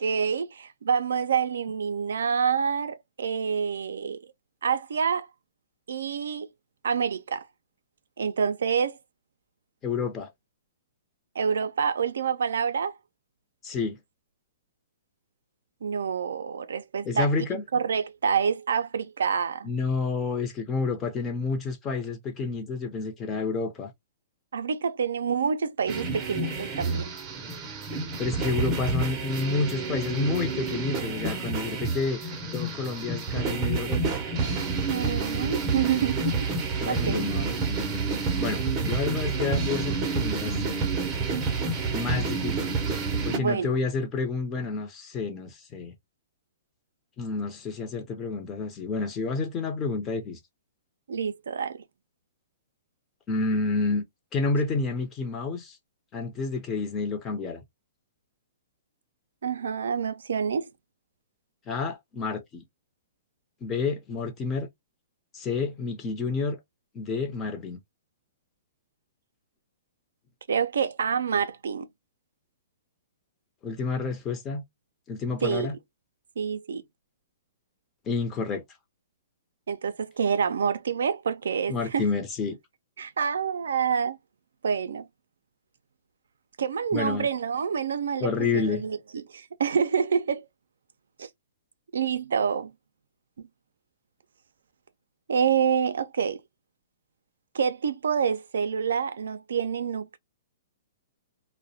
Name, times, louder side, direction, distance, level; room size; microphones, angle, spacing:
voice 1, 0.0-4.2 4.6-5.3 5.9-6.5 6.8-7.5 8.2-9.0 11.4-12.9 15.8-17.3 17.7-19.7 24.5-27.1 34.9-36.4 36.9-37.2 43.3-43.7 51.1-51.8 59.4-60.7 70.5-71.9 75.4-75.7 76.4-76.8 79.7-82.0 83.0-84.2 84.6-85.1 86.6-90.5 91.2-91.3 91.9-92.7 95.3-96.4 97.5-100.2, right 7 dB, 85° right, 0.3 m, -27 dB
voice 2, 9.8-10.3 13.6-14.0 17.0-17.6 19.6-23.9 28.2-32.2 32.5-34.2 36.8-37.5 38.4-40.6 41.9-42.8 43.2-45.9 47.2-50.4 53.3-54.0 54.3-55.8 56.1-57.6 61.7-62.6 63.6-64.7 65.3-66.6 66.9-67.8 73.6-74.6 75.1-75.7 78.1-78.6 81.7-82.6 86.9-87.3 88.2-88.9, left 4 dB, 20° left, 0.6 m, -29 dB
sound 1, 25.9-43.4, right 4 dB, 25° right, 0.5 m, -29 dB
2.3 x 2.1 x 2.6 m
hypercardioid pair, 155°, 0 cm